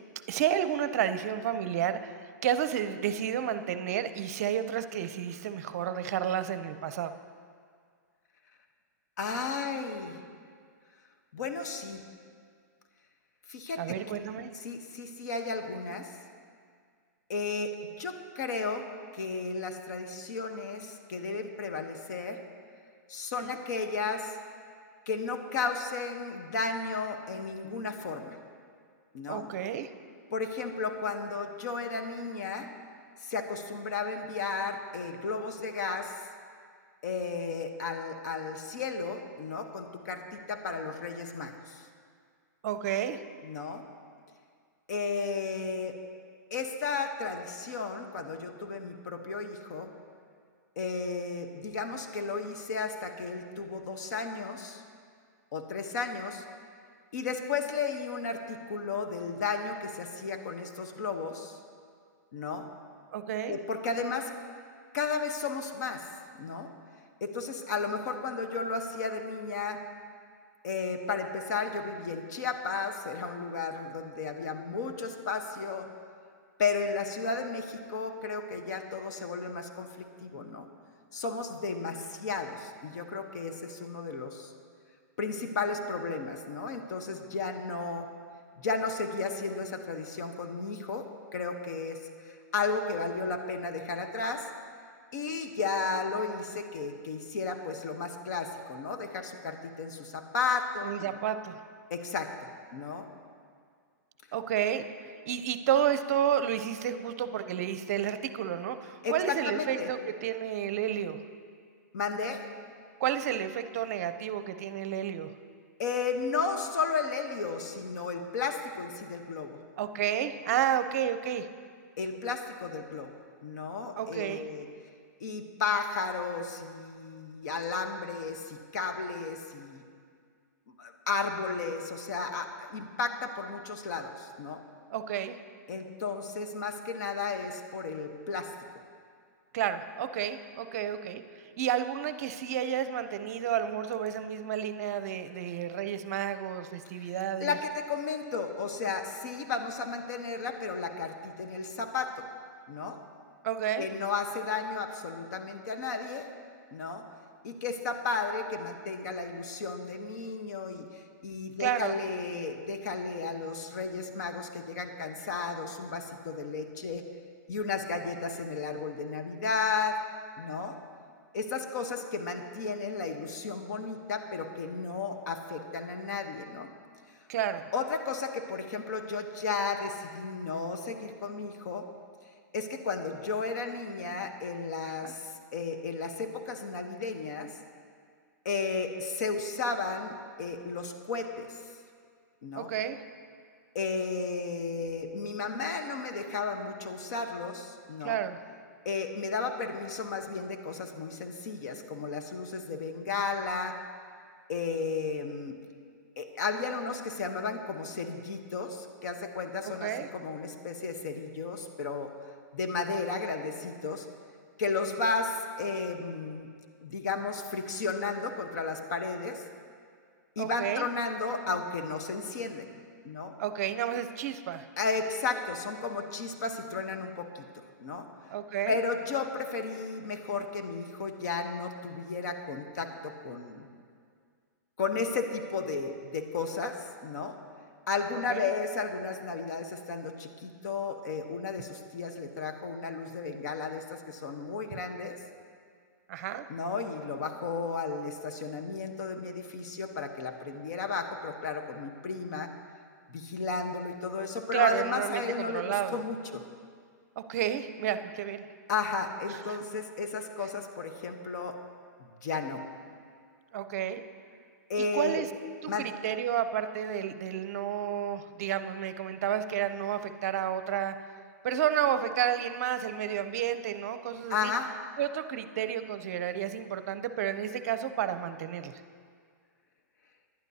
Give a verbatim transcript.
Si hay alguna tradición familiar que has deci decidido mantener y si hay otras que decidiste mejor dejarlas en el pasado. Ay, bueno, sí. A Fíjate ver, que cuéntame. sí, sí, sí hay algunas. Eh, yo creo que las tradiciones que deben prevalecer son aquellas que no causen daño en ninguna forma, ¿no? Okey. Por ejemplo, cuando yo era niña, se acostumbraba enviar, eh, globos de gas, eh, al al cielo, ¿no? Con tu cartita para los Reyes Magos, Okey. ¿no? Eh, esta tradición, cuando yo tuve mi propio hijo, eh, digamos que lo hice hasta que él tuvo dos años o tres años, y después leí un artículo del daño que se hacía con estos globos, ¿no? Eh, Okey. porque además cada vez somos más, ¿no? Entonces, a lo mejor cuando yo lo hacía de niña, eh, para empezar, yo vivía en Chiapas, era un lugar donde había mucho espacio, pero en la Ciudad de México creo que ya todo se vuelve más conflictivo, ¿no? Somos demasiados y yo creo que ese es uno de los principales problemas, ¿no? Entonces ya no, ya no seguía haciendo esa tradición con mi hijo, creo que es algo que valió la pena dejar atrás y ya lo hice que, que hiciera pues lo más clásico, ¿no? Dejar su cartita en su zapato, El zapato. exacto, ¿no? Okey. Y y todo esto lo hiciste justo porque leíste el artículo, ¿no? ¿Cuál es el Exactamente. efecto que tiene el helio? ¿Mandé? ¿Cuál es el efecto negativo que tiene el helio? Eh, no solo el helio, sino el plástico en sí del globo. Okey. Ah, okey, okey. El plástico del globo, ¿no? Okey. Eh, y pájaros, y alambres, y cables, y árboles, o sea, ah, impacta por muchos lados, ¿no? Okey. Entonces, más que nada es por el plástico. Claro, okey, okey, okey. ¿Y alguna que sí hayas mantenido, a lo mejor sobre esa misma línea de de Reyes Magos, La que festividades? te comento, o sea, sí, vamos a mantenerla, pero la cartita en el zapato, ¿no? Que Okey. no hace daño absolutamente a nadie, ¿no? Y que está padre que mantenga la ilusión de niño y y Claro. déjale déjale a los Reyes Magos que llegan cansados un vasito de leche y unas galletas en el árbol de Navidad, ¿no? Estas cosas que mantienen la ilusión bonita, pero que no afectan a nadie, ¿no? Claro. Otra cosa que, por ejemplo, yo ya decidí no seguir con mi hijo, es que cuando yo era niña, en las, eh, en las épocas navideñas, eh, se usaban eh, los cohetes, ¿no? Okey. Eh, mi mamá no me dejaba mucho usarlos, ¿no? Claro. Eh, me daba permiso más bien de cosas muy sencillas, como las luces de bengala, em, eh, habían unos que se llamaban como cerillitos, que haz de cuenta son así Okey. como una especie de cerillos, pero de madera, grandecitos, que los vas, em, digamos, friccionando contra las paredes y van Okey. tronando aunque no se encienden, ¿no? Okey, nada más es chispa. Ah, exacto, son como chispas y truenan un poquito, ¿no? Okey. Pero yo preferí mejor que mi hijo ya no tuviera contacto con con ese tipo de de cosas, ¿no? Alguna Okey. vez, algunas navidades estando chiquito, eh, una de sus tías le trajo una luz de bengala de estas que son muy grandes, Ajá. ¿no? Y lo bajó al estacionamiento de mi edificio para que la prendiera abajo, pero claro, con mi prima vigilándolo y todo eso, pero Claro, en un además a ambiente él no le gustó controlado. mucho. Okey, mira, qué bien. Ajá, entonces esas cosas, por ejemplo, ya no. Okey. ¿Y cuál es Eh, tu man criterio aparte del del no, digamos, me comentabas que era no afectar a otra persona o afectar a alguien más, el medio ambiente, ¿no? Cosas así. ¿Qué Ajá. otro criterio considerarías importante, pero en este caso para mantenerla?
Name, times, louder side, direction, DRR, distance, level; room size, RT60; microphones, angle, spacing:
voice 1, 0.3-2.1 2.4-7.1 13.8-14.5 23.4-23.6 29.3-29.9 42.6-43.2 63.1-63.6 100.8-101.6 104.3-111.2 113.0-115.3 119.8-121.5 124.0-124.4 134.9-135.4 139.5-147.6 153.4-153.9 161.6-161.9 177.3-177.7 184.8-185.1 192.5-193.0 198.0-198.4 209.8-210.1 220.4-220.9 223.4-224.7 228.3-228.8 238.3-238.5 246.1-246.5 254.5-256.0 257.2-258.4 259.5-259.6 263.5-264.0 264.8-265.3 265.6-271.0 271.4-274.5 275.0-278.7, right 10 dB, 55° right, 11 dB, 0.6 m, -31 dB
voice 2, 9.2-10.2 11.3-12.0 13.5-14.0 14.6-16.2 17.3-18.8 19.1-22.4 23.1-24.4 25.1-28.4 29.1-29.5 30.3-32.7 33.2-36.2 37.0-41.9 43.4-43.8 44.9-45.9 46.5-49.9 50.8-54.8 55.5-56.4 57.1-61.6 62.3-62.7 63.5-64.3 64.9-66.1 66.4-66.7 67.2-69.8 70.6-75.9 76.6-80.7 81.1-84.5 85.2-88.1 88.6-91.1 91.3-94.5 95.1-101.1 101.9-102.3 102.7-103.1 109.0-109.9 111.9-112.4 115.8-119.6 122.0-123.1 123.4-124.6 125.2-129.8 130.8-134.6 135.7-138.5 147.0-147.1 147.4-152.2 152.7-153.0 153.8-156.3 156.7-157.0 157.4-167.0 167.5-170.0 170.4-170.8 171.3-176.7 177.7-181.9 182.5-187.5 188.4-191.6 192.4-192.7 193.7-198.2 198.8-203.8 204.5-205.6 206.2-212.1 212.5-214.1 214.6-216.5 216.8-219.4 220.4-222.7 223.0-223.3 224.8-227.4 227.8-228.1 228.7-233.7 234.8-236.8 237.0-237.3 237.9-245.1 246.5-252.5 253.1-256.4 258.7-261.6 262.0-262.6 264.7-265.2 265.7-265.9 274.3-274.7, left 4 dB, 65° left, 5 dB, 1.1 m, -33 dB
18.5 x 11.0 x 2.8 m, 2.1 s
hypercardioid pair, 135°, 10 cm